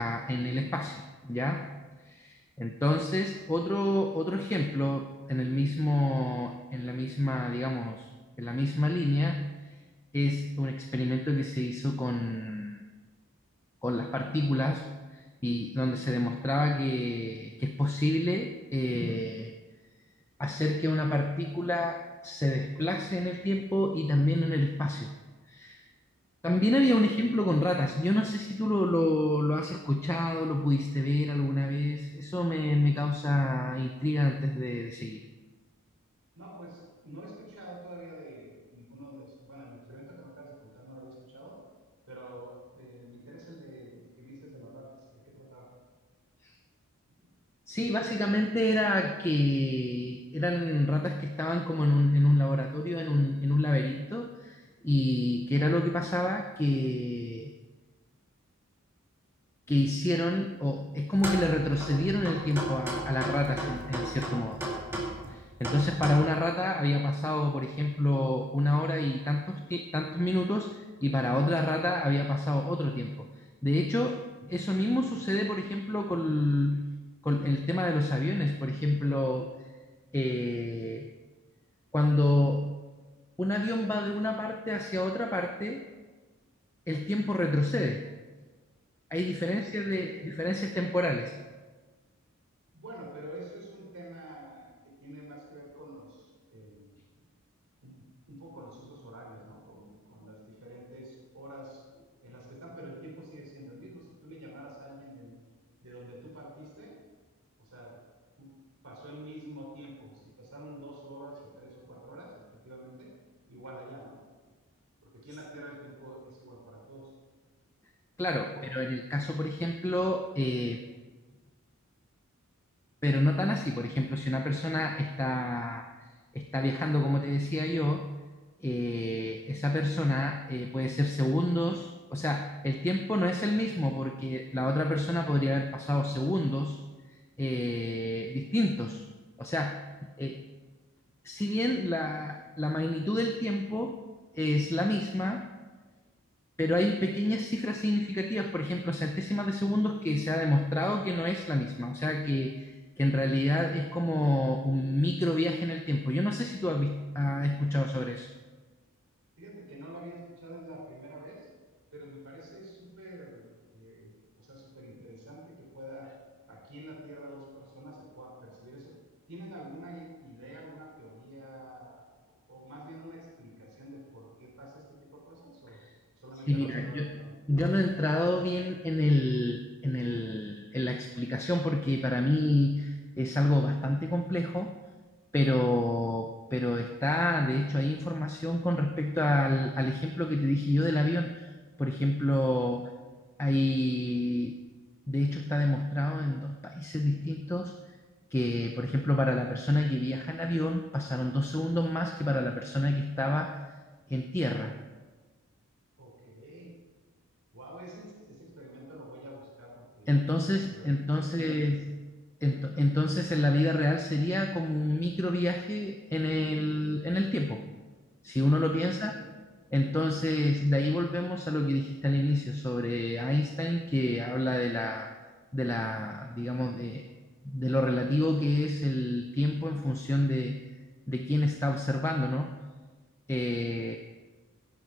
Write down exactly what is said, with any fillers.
en el espacio, ¿ya? Entonces, otro, otro ejemplo en, el mismo, en, la misma, digamos, en la misma línea es un experimento que se hizo con, con las partículas y donde se demostraba que, que es posible eh, hacer que una partícula se desplace en el tiempo y también en el espacio. También había un ejemplo con ratas. Yo no sé si tú lo, lo, lo has escuchado, lo pudiste ver alguna vez. Eso me, me causa intriga antes de, de seguir. No, pues no he escuchado todavía de ninguno de esos. Bueno, el experimento que me acabas de contar no lo había escuchado, pero eh, me interesa el de que dices de las ratas. ¿De qué trataba? Sí, básicamente era que eran ratas que estaban como en un, en un laboratorio, en un, en un laberinto. Y que era lo que pasaba, que, que hicieron, o es como que le retrocedieron el tiempo a, a las ratas en, en cierto modo. Entonces para una rata había pasado, por ejemplo, una hora y tantos, tantos minutos, y para otra rata había pasado otro tiempo. De hecho, eso mismo sucede, por ejemplo, con, con el tema de los aviones. Por ejemplo, eh, cuando un avión va de una parte hacia otra parte, el tiempo retrocede. Hay diferencias, de, diferencias temporales. Bueno, pero eso es un tema que tiene más que ver con los, eh, un poco con los usos horarios, ¿no? Con, con las diferentes horas en las que están, pero el tiempo sigue siendo el mismo. Si tú le llamaras a alguien de, de donde tú partiste, o sea, pasó el mismo tiempo. Si pasaron dos horas o tres o cuatro horas, efectivamente, igual allá, ¿no? Porque aquí en la Tierra el tiempo es igual para todos. Claro, pero en el caso, por ejemplo, eh, pero no tan así. Por ejemplo, si una persona está, está viajando, como te decía yo, eh, esa persona eh, puede ser segundos, o sea, el tiempo no es el mismo porque la otra persona podría haber pasado segundos eh, distintos. O sea, eh, si bien la... la magnitud del tiempo es la misma, pero hay pequeñas cifras significativas, por ejemplo, centésimas de segundos, que se ha demostrado que no es la misma, o sea, que, que en realidad es como un micro viaje en el tiempo. Yo no sé si tú has, has escuchado sobre eso. Fíjate que no lo había escuchado en la primera vez, pero me parece súper, eh, o sea, súper interesante que pueda, aquí en la Tierra, dos personas se puedan percibir eso. ¿Tienen alguna idea, alguna teoría, o más bien una explicación de por qué pasa este tipo de cosas? ¿O sí, mira, yo, yo no he entrado bien en, el, en, el, en la explicación porque para mí es algo bastante complejo, pero, pero está, de hecho, hay información con respecto al, al ejemplo que te dije yo del avión. Por ejemplo, hay, de hecho está demostrado en dos países distintos que, por ejemplo, para la persona que viaja en avión pasaron dos segundos más que para la persona que estaba en tierra. Ok. Wow, ese, ese experimento lo voy a buscar. Porque... Entonces, entonces, ent entonces en la vida real sería como un micro viaje en el, en el tiempo. Si uno lo piensa, entonces de ahí volvemos a lo que dijiste al inicio sobre Einstein, que habla de la, de la digamos, de de lo relativo que es el tiempo en función de, de quién está observando, ¿no? Eh,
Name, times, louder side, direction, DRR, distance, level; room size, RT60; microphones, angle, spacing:
voice 1, 0.0-1.7 2.0-8.1 8.4-9.7 10.1-12.8 13.8-14.9 15.1-19.5 20.4-25.1 25.5-25.9 26.4-35.2 46.4-46.6 47.7-57.5 59.7-64.6 65.3-76.8 77.2-79.5 80.1-81.1 81.9-82.7 83.4-85.8 86.9-88.0 89.1-91.4 118.2-120.8 123.0-125.9 126.3-128.1 128.6-136.8 137.4-139.1 139.4-139.8 140.2-140.4 141.2-144.0 144.3-145.4 146.6-158.3 176.5-177.2 177.5-184.7 185.3-191.5 191.8-192.9 193.4-194.6 195.1-198.0 198.3-203.6 204.1-204.7 210.1-211.9 212.4-217.6 218.2-219.1 219.7-225.2 225.5-227.1 227.4-230.6 231.1-232.6 233.3-234.0, left 1 dB, 10° left, 3 dB, 0.6 m, -28 dB
voice 2, 36.4-41.6 42.1-45.7 89.4-90.3 92.7-97.0 97.8-97.9 98.3-101.8 102.2-105.3 105.8-107.0 107.6-107.9 108.4-108.6 108.8-113.1 113.5-114.2 115.0-117.1 118.5-118.7 159.4-161.5 161.9-166.1 166.5-168.9 169.3-175.8 176.2-177.4 206.0-206.7 207.5-210.1 210.7-211.8 218.8-219.3, right 1 dB, 75° right, -1 dB, 3.5 m, -47 dB
sound 1, 61.1-66.1, right 1 dB, 10° right, 2.3 m, -34 dB
15.5 x 10.5 x 4.8 m, 1.3 s
head